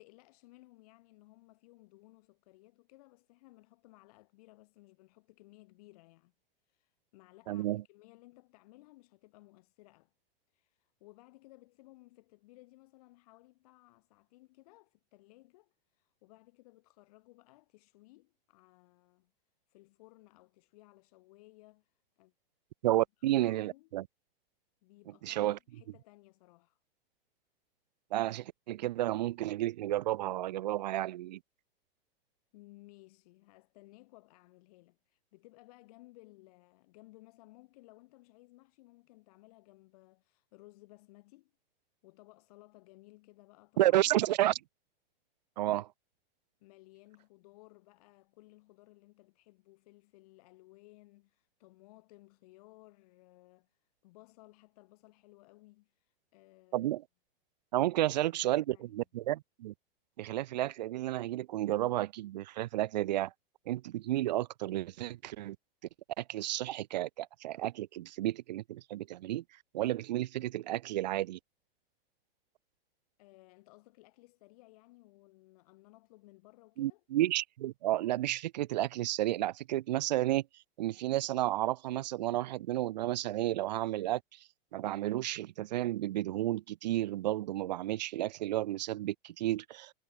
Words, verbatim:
تقلقش منهم يعني ان هم فيهم دهون وسكريات وكده، بس احنا بنحط معلقة كبيرة بس، مش بنحط كمية كبيرة يعني. معلقة على تمام. الكمية اللي انت بتعملها مش هتبقى مؤثرة اوي. وبعد كده بتسيبهم في التتبيلة دي مثلا حوالي بتاع ساعتين كده في التلاجة. وبعد كده بتخرجه بقى تشويه ع- في الفرن او تشويه على شواية. بيبقى شوقتيني طعمه للأكلة. بيبقى انت طعمه في شوقتيني. حتة تانية صراحة. لا انا شكلي كده ممكن اجيلك نجربها اجربها يعني من ايدك. ماشي، هستناك وابقى اعملها لك. بتبقى بقى جنب ال جنب مثلا، ممكن لو انت مش عايز محشي ممكن تعملها جنب رز بسمتي وطبق سلطة جميل كده بقى، طبق اه. مليان خضار بقى، كل الخضار اللي انت بتحبه، فلفل الوان، طماطم، خيار، آه، بصل، حتى البصل حلو قوي. طب آه، انا ممكن اسالك سؤال بخ- معاك. بخلاف بخلاف الاكله دي اللي انا هجيلك ونجربها اكيد بخلاف الاكله دي يعني، انت بتميلي اكتر لفكره الاكل الصحي ك... ك... في اكلك في بيتك اللي انت بتحبي تعمليه، ولا بتميلي لفكره الاكل العادي؟ آه، انت قصدك الاكل السريع يعني، وان ان انا اطلب من بره وكده؟ مش اه لا مش فكره الاكل السريع، لا فكره مثلا ايه، ان في ناس انا اعرفها مثلا وانا واحد منهم، ان انا مثلا ايه لو هعمل الاكل ما بعملوش انت فاهم ب- بدهون كتير، برضه ما بعملش الاكل اللي هو مسبك كتير.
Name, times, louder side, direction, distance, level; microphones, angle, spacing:
voice 1, 0.0-6.3 6.6-10.1 10.5-19.3 19.7-22.3 22.8-23.0 23.4-23.9 24.8-26.8 32.5-41.5 42.0-44.3 46.6-56.9 58.1-59.0 73.2-77.0, left 21 dB, 40° left, 4.4 m, -59 dB
voice 2, 7.5-7.8 22.8-24.1 25.2-25.6 28.1-31.4 43.8-44.6 45.6-45.9 56.7-57.0 57.7-59.7 60.2-63.3 63.7-65.6 66.2-69.4 69.7-71.4 76.8-80.4 80.8-84.4 84.7-89.9, right 15 dB, 45° right, 0.5 m, -32 dB
supercardioid pair, 180°, 30 cm